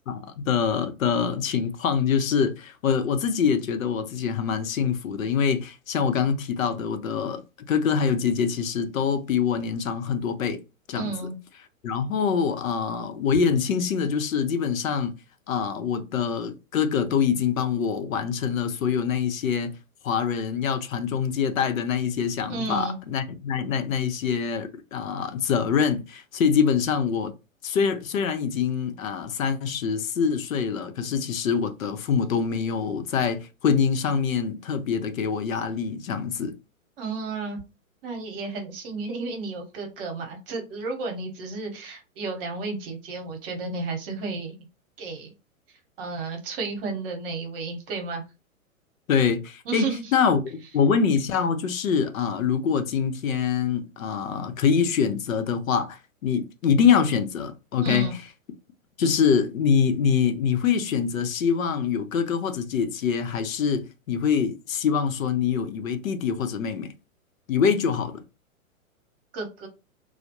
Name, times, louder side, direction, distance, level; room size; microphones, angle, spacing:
voice 1, 0.1-7.4 7.7-10.6 10.9-11.1 11.8-15.1 15.5-19.7 20.0-27.3 27.6-36.5 49.1-58.1 59.0-66.9 67.5-68.2, left 6 dB, 70° left, 0.6 m, -24 dB
voice 2, 11.0-11.4 22.5-23.0 37.0-37.6 38.0-44.6 45.0-45.3 46.0-48.2 49.6-50.1 57.8-58.1 69.3-69.7, right 4 dB, 40° right, 0.9 m, -32 dB
2.2 x 2.0 x 2.8 m
figure-of-eight pair, 115°, 42 cm